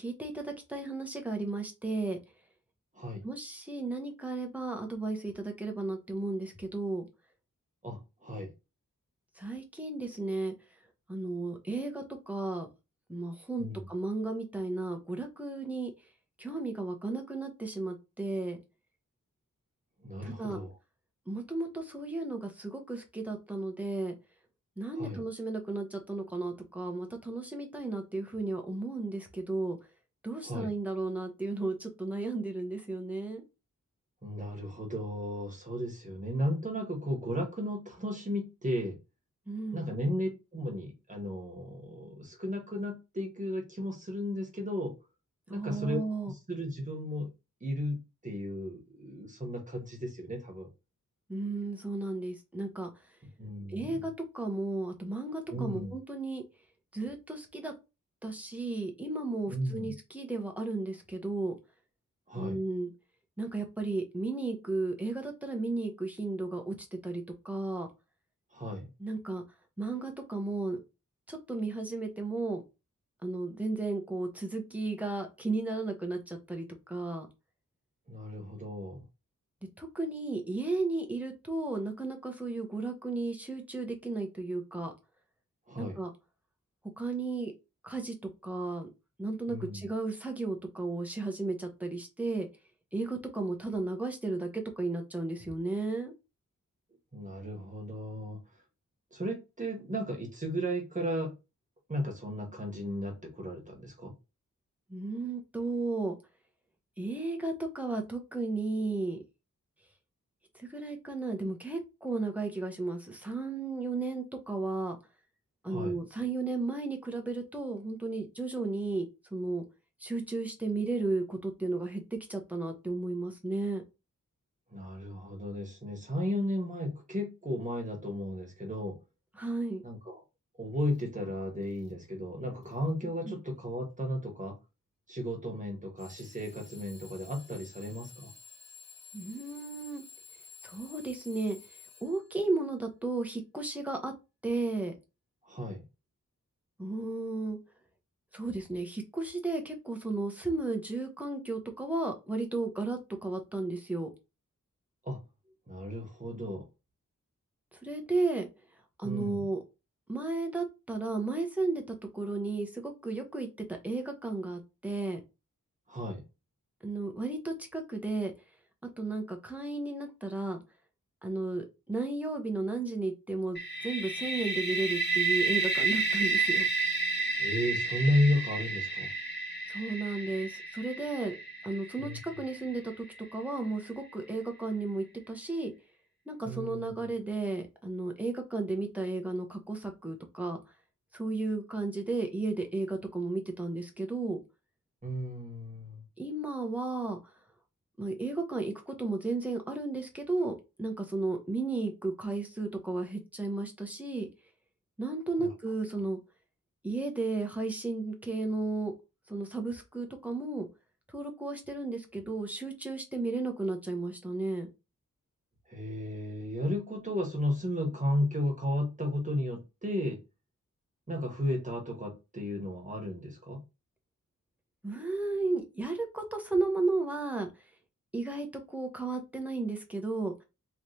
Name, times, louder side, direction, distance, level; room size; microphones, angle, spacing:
voice 1, 0.0-2.2 3.2-7.1 9.4-10.5 11.1-12.7 13.1-15.9 16.4-18.6 20.2-20.6 21.3-24.1 24.8-29.8 30.2-33.4 39.5-39.9 45.5-46.3 51.3-52.9 53.7-56.4 56.9-57.7 58.2-61.6 62.4-62.9 63.4-66.7 67.0-67.9 69.0-69.4 69.8-70.8 71.3-72.6 73.2-77.3 79.8-84.9 85.8-86.1 87.0-87.5 87.8-88.2 88.4-88.9 89.2-92.5 92.9-96.1 104.9-106.1 107.0-109.2 110.6-115.0 115.6-119.6 120.0-123.8 129.4-129.8 133.3-133.4 139.1-140.0 140.6-141.6 142.0-144.1 144.4-144.9 146.8-147.6 148.3-154.1 157.8-158.5 159.0-159.6 160.1-165.2 166.8-168.3 169.0-170.6 171.2-176.7 179.7-181.4 181.6-183.1 183.3-185.7 186.3-190.6 191.1-194.4 196.2-197.2 198.0-204.3 205.0-206.2 206.8-208.9 209.3-210.7 211.1-214.7 224.8-227.5 228.1-230.3, right 3 dB, 5° right, 0.9 m, -34 dB
voice 2, 2.9-3.2 7.8-8.5 13.6-13.9 20.0-20.7 24.9-25.2 30.4-30.7 34.2-39.0 39.7-44.9 45.5-46.0 46.3-47.3 47.6-50.7 53.4-54.1 55.5-55.9 59.5-59.9 62.3-62.6 68.5-68.9 78.1-79.0 85.7-86.0 89.5-89.8 97.1-98.4 99.1-101.3 101.9-104.1 115.7-116.0 124.7-129.0 129.8-130.2 130.6-134.5 135.1-138.3 145.4-145.8 155.0-155.2 155.7-156.6 159.0-159.4 165.9-166.2 177.4-179.1 182.0-182.2 186.4-186.9 195.0-196.0 205.4-205.5 215.7-220.2 221.1-223.6, left 1 dB, 25° right, 1.3 m, -34 dB
Alarm / Clock, 130.9-131.1 131.6-132.0 132.6-133.0 133.9-134.0 136.0-142.4, left 6 dB, 80° left, 2.0 m, -53 dB
sound 1, 173.5-183.2, right 4 dB, 30° left, 1.1 m, -31 dB
3.2 x 3.2 x 2.8 m
wide cardioid pair, 95°, 33 cm